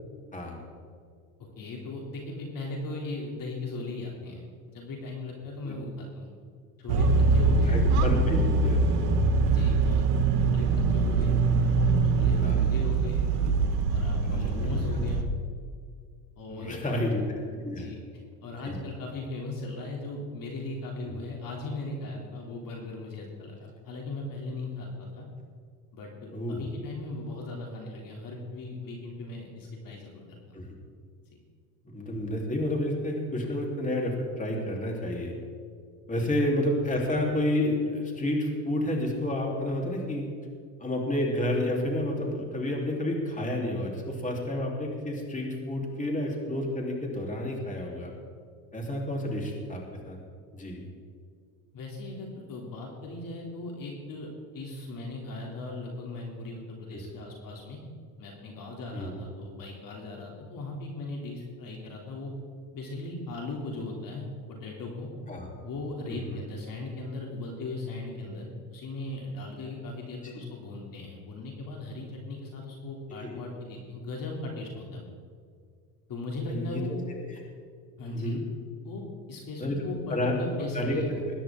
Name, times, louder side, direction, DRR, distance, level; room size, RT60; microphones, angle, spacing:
voice 1, 1.6-4.4 4.7-6.3 6.8-7.8 9.4-10.0 10.5-11.4 11.7-13.2 13.9-15.3 16.4-17.0 17.6-18.0 18.4-25.3 25.9-30.6 36.1-36.3 51.7-54.3 54.5-57.8 58.2-62.3 62.7-65.1 65.6-68.4 68.7-75.1 76.1-77.0 78.0-78.4 78.8-81.2, left 2 dB, 40° left, -1 dB, 2.8 m, -38 dB
sound 1, 6.9-15.2, right 4 dB, 75° right, 1.6 m, -23 dB
voice 2, 7.7-8.8 11.2-11.3 12.4-12.7 14.2-14.8 16.5-17.9 18.6-18.8 21.1-21.2 26.3-26.6 30.5-30.6 31.9-35.3 36.1-40.2 40.8-48.1 48.7-50.2 50.5-50.9 56.9-57.1 58.9-59.2 65.3-65.5 66.3-66.4 70.2-70.3 73.1-73.4 76.5-76.8 78.0-78.4 79.6-80.4 80.7-81.2, left 1 dB, 15° left, -1 dB, 3.3 m, -30 dB
21.0 x 10.0 x 3.6 m, 2.1 s
supercardioid pair, 100°, 49 cm